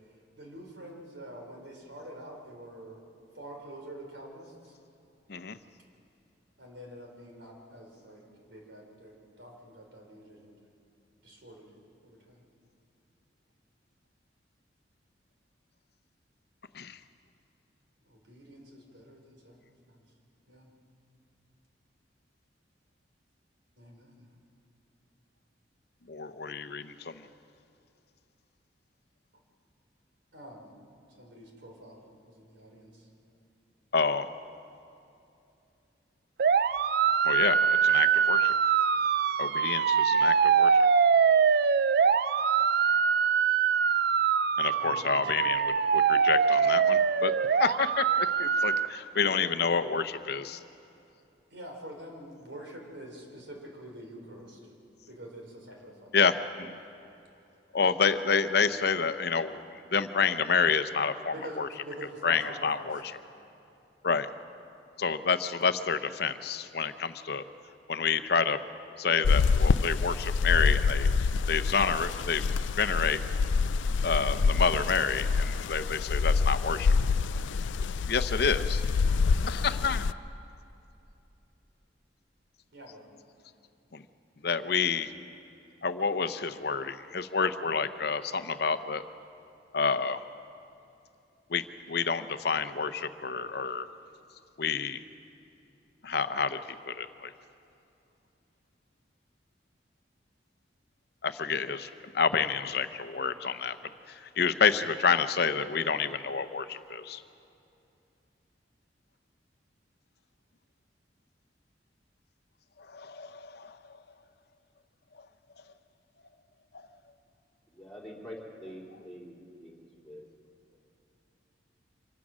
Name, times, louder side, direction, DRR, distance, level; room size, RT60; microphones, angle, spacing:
voice 1, 0.3-3.0 3.3-4.8 6.6-10.6 11.2-11.7 12.0-12.4 18.1-19.6 19.9-20.0 20.5-20.7 23.8-24.3 30.3-30.7 31.2-33.1 44.8-45.3 51.5-54.7 55.1-56.2 61.3-62.9 78.2-78.4 79.1-79.5 82.7-83.1, right 1 dB, 90° right, 1 dB, 3.7 m, -46 dB
voice 2, 26.1-27.2 33.9-34.3 37.2-38.5 39.4-40.8 44.6-47.3 47.6-48.1 48.4-50.6 56.1-56.8 57.7-59.6 59.9-61.7 62.2-63.0 64.0-64.3 65.0-67.4 67.9-68.6 69.0-72.4 72.8-73.2 74.0-76.9 78.1-78.8 79.5-80.0 83.9-84.0 84.4-85.1 85.8-89.0 89.7-90.2 91.5-93.9 94.6-95.0 96.0-96.6 96.9-97.3 101.2-101.9 102.1-103.8 104.1-107.2 112.9-113.8 116.7-116.8, left 5 dB, 60° left, 11 dB, 0.7 m, -29 dB
sound 1, 36.4-48.9, right 6 dB, 55° right, 0.4 m, -24 dB
sound 2, 69.2-80.1, left 4 dB, 90° left, 0.4 m, -26 dB
voice 3, 117.7-120.3, equal, 5° left, -3 dB, 3.5 m, -46 dB
25.5 x 16.0 x 6.3 m, 2.8 s
head